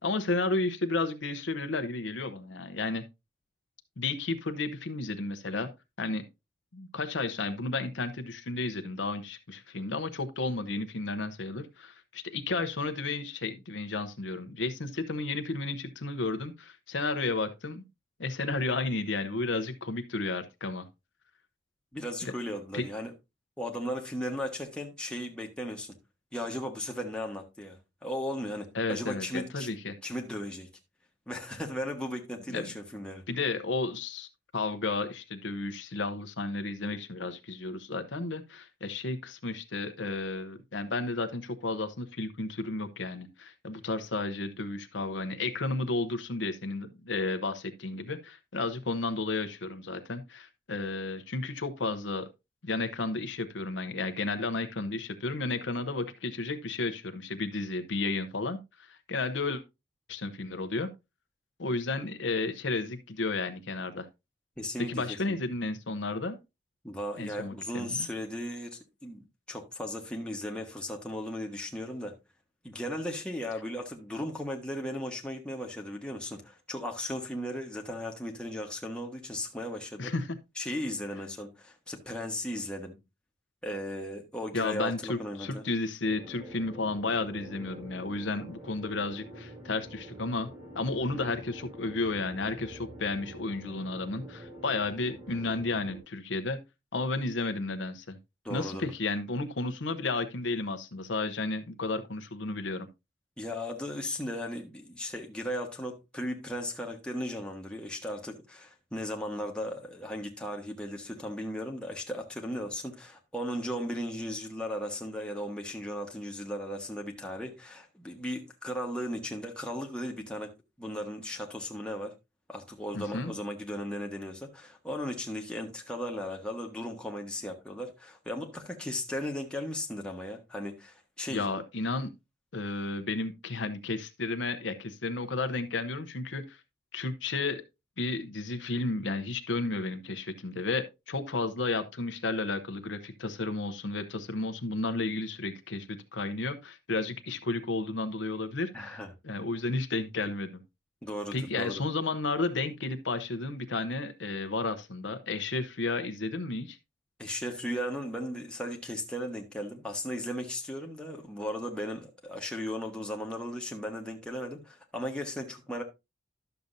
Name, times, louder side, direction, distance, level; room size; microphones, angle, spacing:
voice 1, 0.0-3.0 4.0-5.7 6.0-6.2 6.7-17.8 18.2-20.9 22.2-22.3 22.7-22.9 28.7-29.9 32.5-32.7 33.3-34.3 34.5-52.3 52.6-59.6 60.1-60.9 61.6-64.1 64.8-66.4 67.2-68.1 80.0-80.3 84.5-90.5 90.7-96.6 96.9-98.2 98.5-102.9 122.9-123.3 131.3-132.1 132.5-136.6 136.9-137.6 138.0-150.6 151.3-156.8, left 3 dB, 80° left, 0.8 m, -32 dB
voice 2, 21.9-23.1 23.6-25.9 26.3-29.7 30.0-30.7 31.3-33.2 64.6-65.2 66.8-72.2 72.6-80.1 80.6-83.0 83.6-85.7 91.0-91.2 98.4-98.9 103.4-120.5 120.8-122.1 122.5-131.5 148.7-149.1 151.0-151.8 157.2-165.8, equal, 5° left, 1.2 m, -36 dB
sound 1, 86.0-96.0, right 1 dB, 25° right, 2.7 m, -46 dB
11.5 x 6.8 x 2.6 m
head